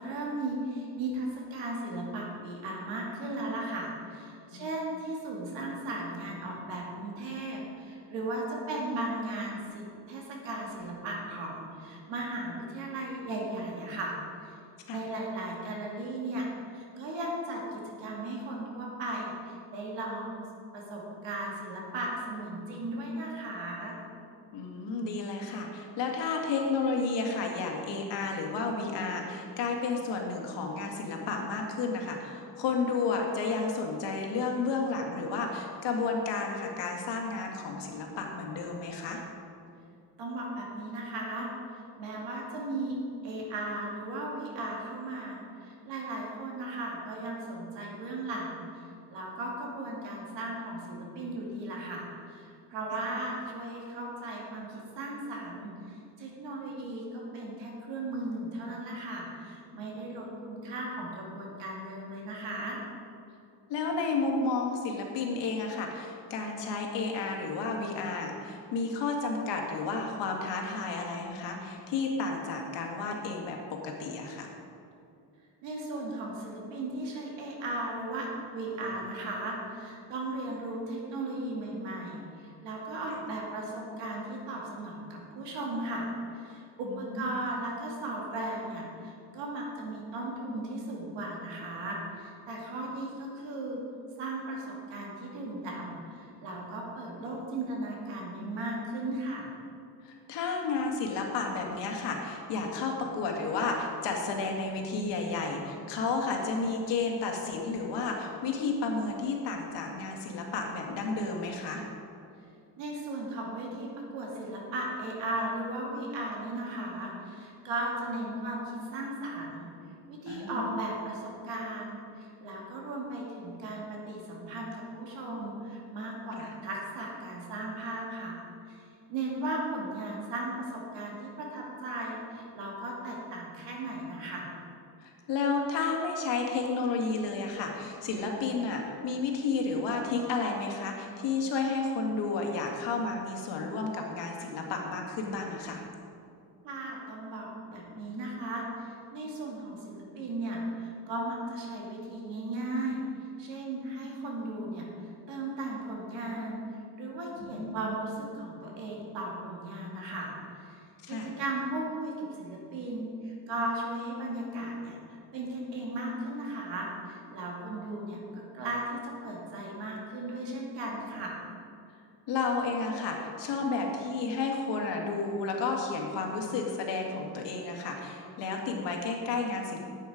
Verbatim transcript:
เริ่มมีนิทรรศการศิลปะ วี อาร์ มากขึ้นแล้วล่ะค่ะ เช่นที่ศูนย์สร้างสรรค์งานออกแบบกรุงเทพ หรือว่าจะเป็นบางงานศิลป์เทศกาลศิลปะของมหาวิทยาลัยใหญ่ๆอะค่ะในหค่ะลายๆแกลเลอรี่เนี่ยก็ยังจัดกิจกรรมให้คนทั่วไปได้ลองประสบการณ์ศิลปะเสมือนจริงด้วยนะคะ อืมดีเลยค่ะแล้วถ้าเทคโนโลยีอะค่ะอย่าง เอ อาร์ หรือว่า วี อาร์ กลายเป็นส่วนหนึ่งของงานศิลปะมากขึ้นนะคะคนดูอะจะยังสนใจเรื่องเบื้องหลังหรือว่ากระบวนการค่ะการสร้างงานของศิลปะเหมือนเดิมไหมคะต้องบอกแบบนี้นะคะแม้ว่าจะมี เอ อาร์ หรือว่า วี อาร์ เข้ามาหลายๆคนนะคะก็ยังสนใจเบื้องหลังแล้วก็กระบวนการสร้างของศิลปินอยู่ดีล่ะค่ะเพราะว่าช่วยให้เข้าใจความคิดสร้างสรรค์เทคโนโลยีก็เป็นแค่เครื่องมือหนึ่งเท่านั้นแหละค่ะไม่ได้ลดคุณค่าของกระบวนการเดิมเลยนะคะ แล้วในมุมมองศิลปินเองอะค่ะการใช้ เอ อาร์ หรือว่า วี อาร์ มีข้อจำกัดหรือว่าความท้าทายอะไรนะคะที่ต่างจากการวาดเองแบบปกติอะค่ะในส่วนของศิลปินที่ใช้ เอ อาร์ หรือว่า วี อาร์ นะคะต้องเรียนรู้เทคโนโลยีใหม่ๆแล้วก็ออกแบบประสบการณ์ที่ตอบสนองกับผู้ชมค่ะอุปกรณ์และก็ซอฟต์แวร์เนี่ยก็มักจะมีต้นทุนที่สูงกว่านะคะแต่ข้อดีก็คือสร้างประสบการณ์ที่ดื่มด่ำแล้วก็เปิดโลกจินตนาการได้มากขึ้นค่ะ ถ้างานศิลปะแบบเนี้ยค่ะอยากเข้าประกวดหรือว่าจัดแสดงในเวทีใหญ่ๆเขาอะค่ะจะมีเกณฑ์ตัดสินหรือว่าวิธีประเมินที่ต่างจากงานศิลปะแบบดั้งเดิมไหมคะในส่วนของเวทีประกวดศิลปะ เอ อาร์ หรือว่า วี อาร์ นี่นะคะก็จะเน้นความคิดสร้างสรรค์วิธีออกแบบประสบการณ์แล้วก็รวมไปถึงการปฏิสัมพันธ์กับผู้ชมมากกว่าทักษะการสร้างภาพค่ะเน้นว่าผลงานสร้างประสบการณ์ที่ประทับใจแล้วก็แตกต่างแค่ไหนนะคะ แล้วถ้าไม่ใช้เทคโนโลยีเลยอะค่ะศิลปินอะมีวิธีหรือว่าทริคอะไรไหมคะที่ช่วยให้คนดูอะอยากเข้ามามีส่วนร่วมกับงานศิลปะมากขึ้นบ้างอะค่ะค่ะต้องบอกแบบนี้นะคะในส่วนของศิลปินเนี่ยก็มักจะใช้วิธีง่ายๆเช่นให้คนดูเนี่ยเติมแต่งผลงานหรือว่าเขียนความรู้สึกของตัวเองต่อผลงานนะคะกิจกรค่ะ รมพูดคุยกับศิลปินก็ช่วยให้บรรยากาศเนี่ยเป็นกันเองมากขึ้นนะคะแล้วคนดูเนี่ยก็กล้าที่จะเปิดใจมากขึ้นด้วยเช่นกันค่ะ เราเองอะค่ะชอบแบบที่ให้คนอะดูแล้วก็เขียนความรู้สึกแสดงของตัวเองอะค่ะแล้วติดไว้ใกล้ๆงานศิลป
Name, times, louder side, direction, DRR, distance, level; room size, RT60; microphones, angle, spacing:
voice 1, 0.0-14.5 14.9-20.3 20.7-24.0 40.2-41.5 42.0-62.8 75.6-93.8 94.2-99.5 112.8-119.7 120.1-128.8 129.1-134.5 146.6-153.0 153.4-154.9 155.3-156.6 157.0-160.8 161.1-171.4, right 1 dB, 90° right, -2 dB, 2.5 m, -36 dB
voice 2, 24.5-39.2 63.7-74.5 86.8-87.3 100.0-111.8 120.3-120.8 126.3-126.4 135.0-145.8 157.4-157.8 161.0-161.3 172.3-179.8, left 4 dB, 80° left, 1 dB, 1.9 m, -32 dB
10.5 x 8.5 x 5.0 m, 2.5 s
cardioid pair, 130°, 42 cm